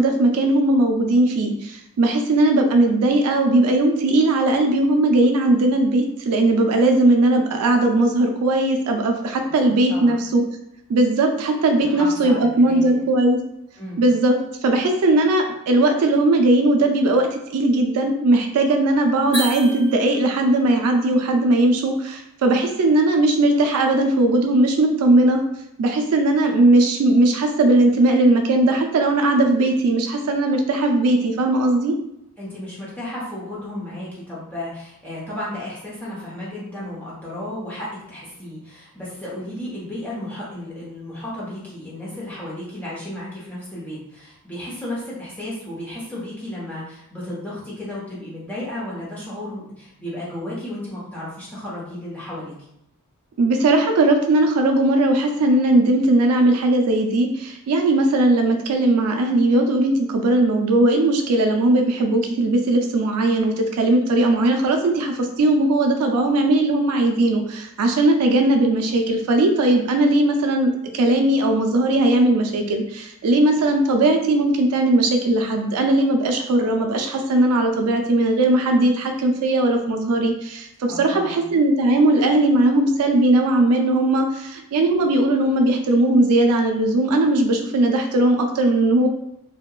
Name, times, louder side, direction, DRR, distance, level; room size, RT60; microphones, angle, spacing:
voice 1, 0.0-10.4 10.9-13.4 14.0-25.4 25.8-32.0 53.4-89.1, right 2 dB, 85° right, 4 dB, 0.4 m, -18 dB
voice 2, 9.6-10.2 11.8-12.9 13.8-14.1 32.4-52.5 80.9-81.4, left 1 dB, 10° left, -8 dB, 0.9 m, -33 dB
sound 1, 19.3-20.5, right 1 dB, 30° left, 1.3 m, -30 dB
2.8 x 2.2 x 2.3 m, 0.78 s
head